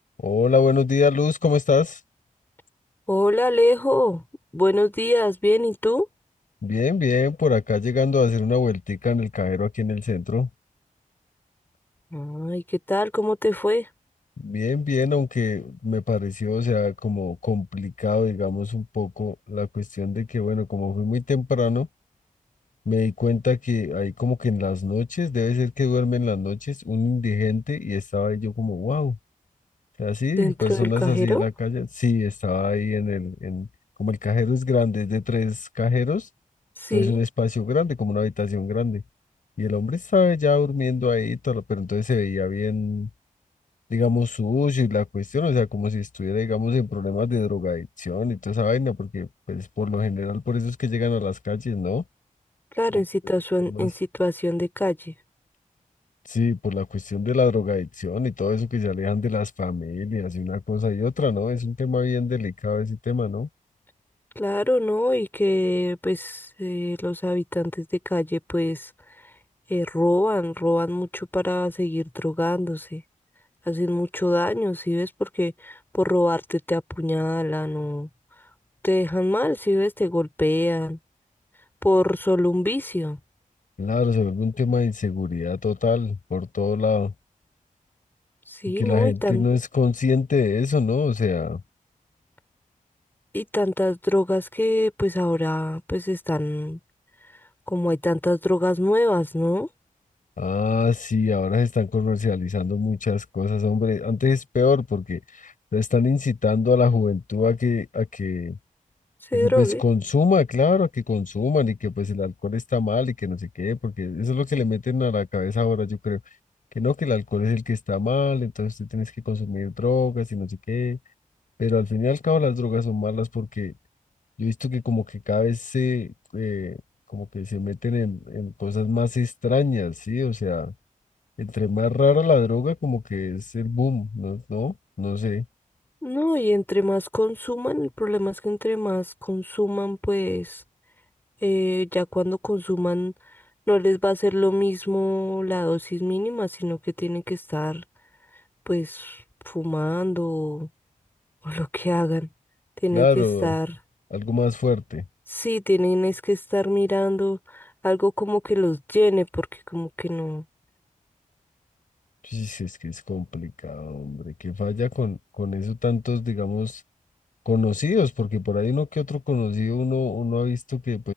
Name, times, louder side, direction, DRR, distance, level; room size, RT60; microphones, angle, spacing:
voice 1, 0.2-2.0 6.6-10.5 14.4-21.9 22.8-29.2 30.0-33.7 34.0-36.3 36.9-39.0 39.6-43.1 43.9-52.0 52.9-53.0 53.7-53.9 56.3-63.5 83.8-87.1 88.8-91.6 100.4-108.6 109.3-116.2 116.7-121.0 121.6-123.7 124.4-126.8 127.1-130.7 131.4-135.4 152.9-153.5 154.1-155.0 162.2-166.8 167.4-171.1, left 5 dB, 85° left, 5.1 m, -24 dB
voice 2, 3.1-4.2 4.5-6.1 12.1-13.9 30.4-31.4 36.8-37.2 52.8-55.1 64.4-68.9 69.7-73.0 73.7-78.1 78.8-81.0 81.8-83.2 88.5-89.5 93.3-96.8 97.7-99.7 109.3-109.8 136.0-140.6 141.4-143.1 143.7-147.8 148.7-150.7 151.4-152.3 152.8-153.7 155.3-159.5 159.7-160.4, left 1 dB, 15° left, 3.7 m, -24 dB
open air
wide cardioid pair, 75°, 13 cm